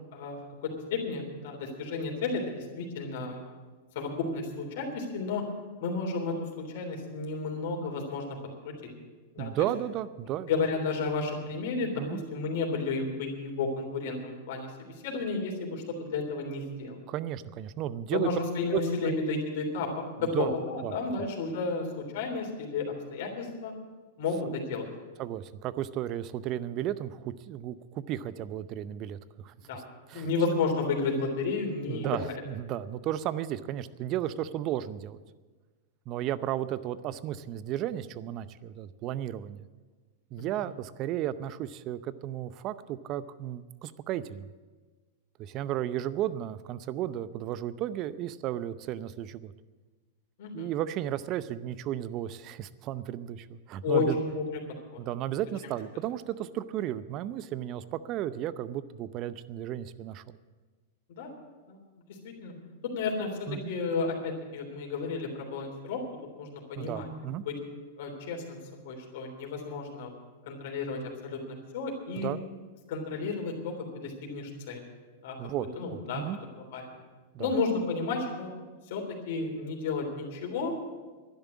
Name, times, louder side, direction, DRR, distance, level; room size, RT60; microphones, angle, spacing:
voice 1, 0.1-3.5 3.9-5.4 5.8-8.3 8.6-8.9 9.3-9.5 10.5-17.0 18.1-23.7 24.2-24.9 29.7-29.8 30.1-32.4 40.4-40.6 50.4-50.7 53.8-54.4 54.9-55.0 61.1-61.3 61.7-61.8 62.2-62.5 62.8-66.0 66.4-67.0 67.4-67.5 68.0-70.1 70.4-72.3 72.9-74.8 75.2-75.4 75.7-76.2 76.7-76.9 77.4-78.5 78.9-80.7, left 4 dB, 60° left, 1 dB, 3.4 m, -32 dB
voice 2, 9.4-10.5 11.9-12.2 17.1-18.3 18.7-19.1 20.2-20.5 20.8-21.3 24.4-24.5 25.2-29.5 30.1-30.3 31.9-35.2 36.1-39.7 40.3-44.5 45.4-49.5 50.5-54.2 55.0-60.4 63.5-63.7 66.8-67.4 72.2-72.4 75.4-76.4 77.3-77.5, right 12 dB, 40° right, 15 dB, 0.7 m, -34 dB
12.0 x 10.5 x 8.4 m, 1.3 s
hypercardioid pair, 100°, 0 cm